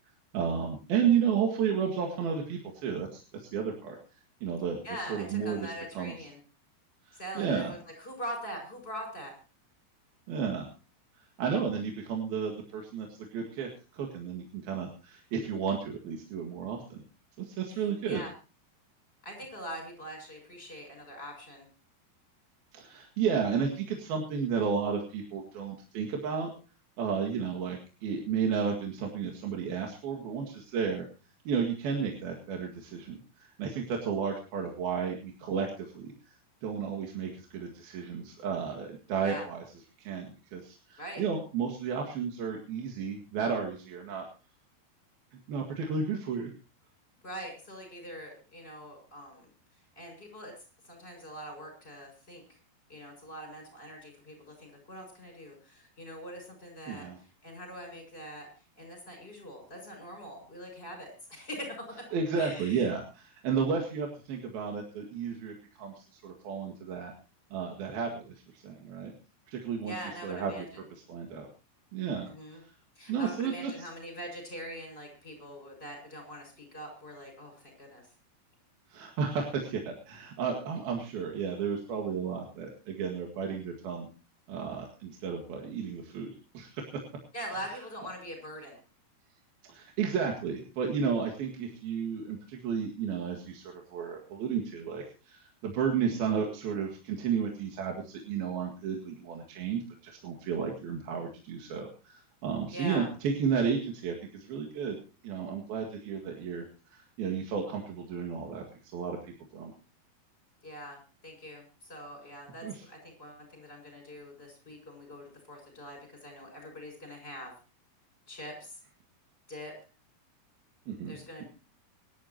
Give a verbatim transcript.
Um, and, you know, hopefully it rubs off on other people too. That's that's the other part. You know, the the Yeah, sort I of took a more this becomes Mediterranean salad, and Yeah. everyone's like, "Who brought that? Who brought that?" Yeah. I know, and then you become the the person that's the good kick cook, and then you can kinda, if you want to at least, do it more often. So that's that's really good. Yeah. I think a lot of people actually appreciate another option. Yeah, and I think it's something that a lot of people don't think about. Uh, you know, like, it may not have been something that somebody asked for, but once it's there, you know, you can make that better decision. And I think that's a large part of why we collectively don't always make as good of decisions, uh, Yeah. diet-wise as we can because, you Right. know, most of the options are easy that are easy are not not particularly good for you. Right, so, like, either, you know, um and people it's sometimes a lot of work to think, you know, it's a lot of mental energy for people to think, like, "What else can I do?" You know, "What is something that Yeah. and how do I make that?" And that's not usual, that's not normal, we like habits, you know? Exactly, yeah, and the less you have to think about it, the easier it becomes to sort of fall into that, uh, that habit, as we're saying, right? Particularly once you Yeah, and I sort of would have your imagine. purpose planned out. Yeah. Mhm. No, I so would that imagine how that's many vegetarian, like, people w that don't wanna speak up were like, "Oh, thank goodness." Yeah, I I'm I'm sure, yeah, there was probably a lot that, again, they're biting their tongue, uh, instead of, uh, eating the food. Yeah, a lot of people don't wanna be a burden. Exactly, but, you know, I think if you and particularly, you know, as you sort of were alluding to, like, the burden is on a sort of continue with these habits that you know aren't good, but you wanna change, but just don't feel like you're empowered to do so. Um, so, you know, Yeah. taking that agency, I think is really good. You know, I'm glad to hear that you're you know, you felt comfortable doing all that because a lot of people don't. Yeah, thank you. So, yeah, Of that's, course. I think, one thing that I'm gonna do this week when we go to the fourth of July because I know everybody's gonna have chips, dip, Mhm. there's gonna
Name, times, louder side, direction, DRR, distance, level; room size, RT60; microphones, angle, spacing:
voice 1, 0.3-4.0 4.4-4.8 5.1-5.7 6.0-6.1 7.1-7.7 10.3-10.7 11.4-17.0 17.4-18.2 22.7-26.5 27.0-31.1 31.5-33.2 33.6-36.1 36.6-39.6 40.0-44.2 45.5-46.5 56.9-57.2 62.1-67.1 67.5-69.1 69.5-69.9 70.2-70.7 71.1-71.5 71.9-72.3 73.1-73.5 73.8-73.9 78.9-84.1 84.5-86.8 89.7-105.0 105.2-106.6 106.9-108.6 108.9-109.2 109.5-109.7 112.6-112.7 120.9-121.4, right 6 dB, 65° right, 1 dB, 3.7 m, -32 dB
voice 2, 4.8-6.4 7.1-9.4 17.7-18.3 19.2-21.7 39.2-39.5 41.0-41.2 47.2-49.5 50.0-50.5 50.8-52.5 52.9-58.5 58.8-62.0 62.3-62.9 69.8-70.9 72.2-72.6 73.0-78.0 87.3-88.8 102.7-103.1 110.6-117.5 118.3-118.8 119.5-119.8 121.0-121.5, equal, 15° left, 2 dB, 7.4 m, -43 dB
25.5 x 12.0 x 2.9 m, 0.33 s
omnidirectional pair, 4.9 m